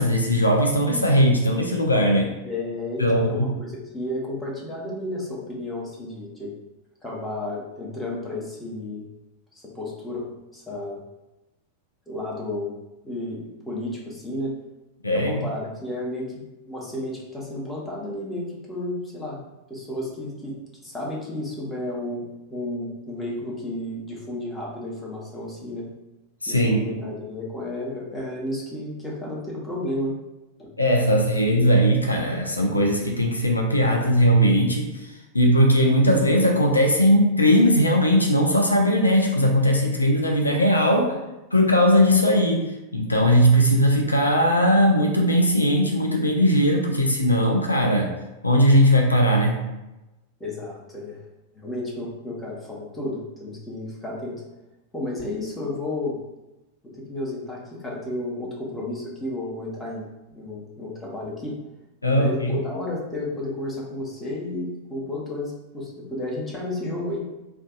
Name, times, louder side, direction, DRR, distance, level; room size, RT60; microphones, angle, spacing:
voice 1, 0.0-2.3 3.0-3.5 15.0-15.4 26.4-26.9 30.8-34.9 35.3-41.2 41.5-48.1 48.4-49.6 62.0-62.6, equal, 80° left, 1 dB, 0.4 m, -19 dB
voice 2, 2.4-6.5 7.0-9.0 9.5-10.3 10.5-11.0 12.1-12.7 13.0-14.5 15.1-19.4 19.7-25.9 26.5-30.2 30.6-30.7 50.4-51.2 51.5-54.4 54.9-56.2 57.1-61.6 62.1-67.2, left 1 dB, 10° left, -4 dB, 0.9 m, -32 dB
2.5 x 2.3 x 3.6 m, 0.99 s
figure-of-eight pair, 90°, 0 cm